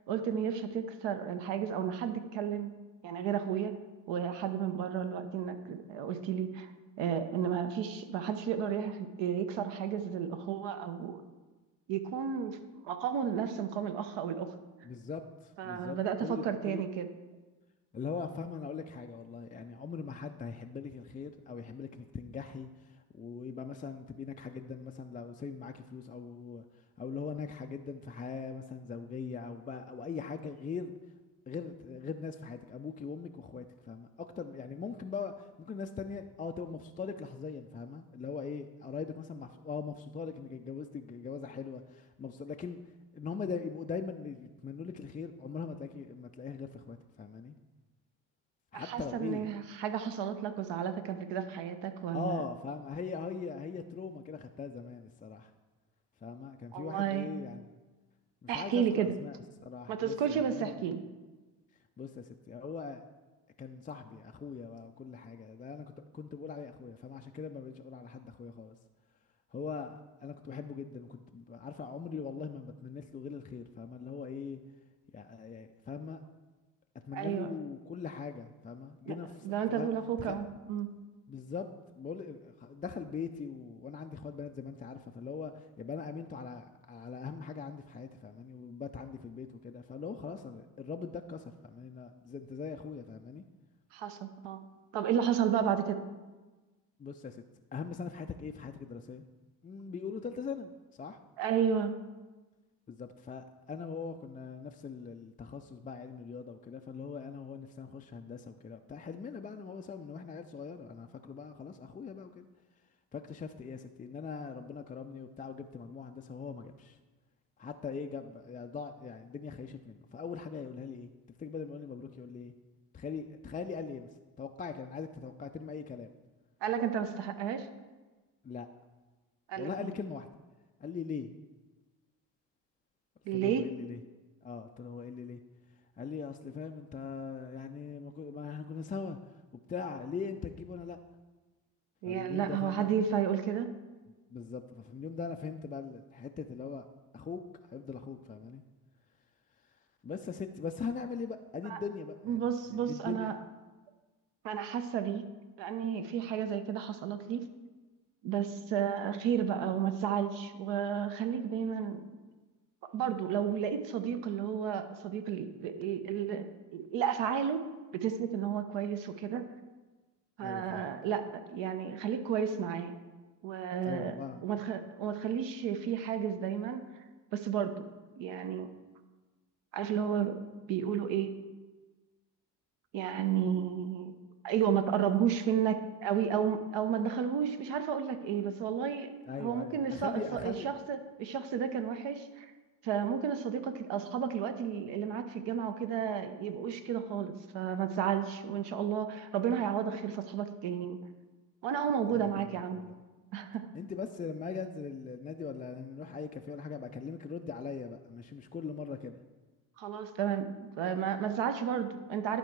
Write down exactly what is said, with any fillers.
قلت ان هي مش هتكسر الحاجز او ان حد يتكلم يعني غير اخويا وحد من بره. دلوقتي انك قلت لي آه، ان ما فيش ما حدش يقدر يح- يكسر حاجز الاخوه او يكون مقامه نفس مقام الاخ او الاخت. بالظبط بالظبط، فبدات افكر كل تاني كل كده. اللي هو فاهم. انا اقول لك حاجه والله، يعني عمر ما حد هيحب لك الخير او يحب لك انك تنجحي ويبقى مثلا تبقي ناجحه جدا، مثلا لو سايب معاكي فلوس، او او اللي هو ناجحه جدا في حياه مثلا زوجيه او بقى او اي حاجه، غير غير غير ناس في حياتك، ابوكي وامك واخواتك، فاهمه اكتر. يعني ممكن بقى ممكن ناس تانية اه تبقى مبسوطه لك لحظيا، فاهمه اللي هو ايه، قرايبك مثلا مبسو- اه مبسوطه لك انك اتجوزتي جوازه حلوه، مبسوط، لكن ان هم دا يبقوا دايما يتمنوا لك الخير، عمرها ما تلاقي ما تلاقيها غير في اخواتك، فاهماني؟ حتى لو حاسه ايه. ان حاجه حصلت لك وزعلتك قبل كده في حياتك ولا؟ اه فاهم، هي هي هي تروما كده خدتها زمان الصراحه. فاهمه، كان في واحد ايه والله. يعني، مش عايز احكي لي اذكر كده. اسماء ما الصراحه. بص تذكرش يعني بس احكي هو، لي. بص يا ستي، هو كان صاحبي اخويا بقى وكل حاجه، ده انا كنت كنت بقول عليه اخويا، فاهم، عشان كده ما بقتش اقول على حد اخويا خالص. هو انا كنت بحبه جدا، وكنت عارفه عمري والله ما بتمنيت له غير الخير، فاهمه اللي هو ايه، يعني فاهمه، اتمنى ايوه. له كل حاجه، فاهمه. جينا في زي ما انت بتقول اخوك اهو. دخل أمم. بالظبط، بقول دخل بيتي و... وانا عندي اخوات بنات زي ما انت عارفه، فاللي هو يبقى انا امينته على على اهم حاجه عندي في حياتي، فاهماني، وبات عندي في البيت وكده، فاللي هو خلاص أنا الرابط ده اتكسر، فاهماني، أنا زي انت زي اخويا، فاهماني. حصل اه. طب ايه اللي حصل بقى بعد كده؟ بص يا ست، اهم سنه في حياتك ايه؟ في حياتك الدراسيه. مم، بيقولوا ثالثه سنه، صح؟ ايوه. بالظبط، فانا وهو كنا نفس ال- التخصص بقى، علم رياضه وكده، فاللي هو انا وهو نفسنا نخش هندسه وكده بتاع، حلمنا بقى انا وهو سوا من واحنا عيال صغيره، انا فاكره بقى خلاص اخويا بقى وكده. فاكتشفت ايه يا ستي، ان انا ربنا كرمني وبتاع وجبت مجموعه هندسه وهو ما جابش. حتى ايه جاب يعني، ضاع يعني، الدنيا خيشت منه. فاول حاجه يقولها لي ايه تفتكر، بدل ما يقول لي مبروك يقول لي ايه؟ تخيلي تخيلي قال لي ايه مثلا، توقعي كده، أنا عايزك تتوقعي ترمي اي كلام. قال لك انت ما تستحقهاش؟ لا، قال والله لك قال لي كلمه ايه؟ واحده، قال لي ليه. قلت له هو ايه اللي ليه؟ ليه؟ اه قلت له هو ايه اللي ليه؟ قال لي اصل فاهم انت، يعني ما كنا ما احنا كنا سوا وبتاع، ليه انت تجيب وانا لا. يا فاليوم لا، ده هو حد فاهمه. ينفع يقول كده؟ بالظبط، ففي اليوم ده انا فهمت بقى حته اللي هو اخوك هيفضل اخوك، فاهماني. بس يا ستي، بس هنعمل ايه بقى، ادي الدنيا بقى يعني، بص دي بص الدنيا. انا انا حاسه بيك لاني في حاجه زي كده حصلت لي. بس آه، خير بقى وما تزعلش وخليك دايما. برضو لو لقيت صديق اللي هو صديق ال- ال- ال- اللي افعاله بتثبت ان هو كويس وكده، ايوه فاهمك. فلا يعني خليك كويس معاه و... ايوه والله. وما تخ... وما تخليش فيه حاجز دايما. بس برضو يعني عارف اللي هو بيقولوا ايه يعني. ايوه، ما تقربهوش منك قوي او او ما تدخلهوش. مش عارفه اقول لك ايه، بس والله هو ايوه ممكن ايوه، الص... الص- اخلي اخلي. الشخص الشخص ده كان وحش. فممكن صديقك اصحابك دلوقتي اللي معاك في الجامعه وكده يبقوش كده خالص. فما تزعلش وان شاء الله ربنا هيعوضك خير في اصحابك الجايين. وانا اهو موجوده يا معاك يا رب عم. والله. انت بس لما اجي انزل النادي ولا نروح اي كافيه ولا حاجه ابقى اكلمك، ردي عليا بقى، مش مش كل مره كده. خلاص تمام. فما ما تزعلش برضو، انت عارف.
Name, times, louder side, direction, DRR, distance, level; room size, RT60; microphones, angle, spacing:
voice 1, 0.1-2.7 3.0-3.7 4.1-6.7 7.0-11.2 11.9-12.6 12.8-14.5 15.6-17.1 48.7-52.4 56.7-57.3 58.5-59.1 59.9-61.0 77.1-77.5 79.1-79.2 79.4-80.9 93.9-94.6 94.9-96.0 101.4-101.9 126.6-127.7 129.5-129.9 133.3-133.6 142.0-143.7 151.7-151.8 152.3-153.4 154.4-155.2 155.6-157.5 158.2-162.0 162.9-167.6 167.9-169.4 170.4-172.9 173.4-174.1 174.4-176.8 177.3-177.9 178.2-178.7 179.7-180.4 180.7-181.3 182.9-184.1 184.4-189.1 189.4-192.5 192.8-201.0 201.6-202.8 203.3-203.7 209.8-212.4, right 8 dB, 60° right, 9 dB, 0.9 m, -32 dB
voice 2, 14.8-16.8 17.9-26.6 27.0-30.9 31.5-42.8 43.1-47.6 48.7-49.5 52.1-55.5 56.2-57.6 58.4-59.4 59.7-60.7 62.0-63.0 63.6-68.8 69.5-74.6 75.1-76.2 77.1-80.4 81.3-81.7 82.0-93.4 97.0-97.4 97.7-99.2 99.6-101.2 102.9-112.4 113.1-117.0 117.6-121.1 121.4-122.5 122.9-126.1 128.4-128.7 129.6-130.3 130.8-131.3 133.3-134.0 134.4-135.4 136.0-139.2 139.7-141.0 142.0-142.9 144.3-146.9 147.1-148.6 150.0-152.4 152.8-153.3 170.4-170.9 173.8-174.4 189.3-190.7 202.1-202.9 203.7-209.2, left 5 dB, 20° left, 5 dB, 0.4 m, -41 dB
11.0 x 4.4 x 4.6 m, 1.2 s
hypercardioid pair, 55°, 48 cm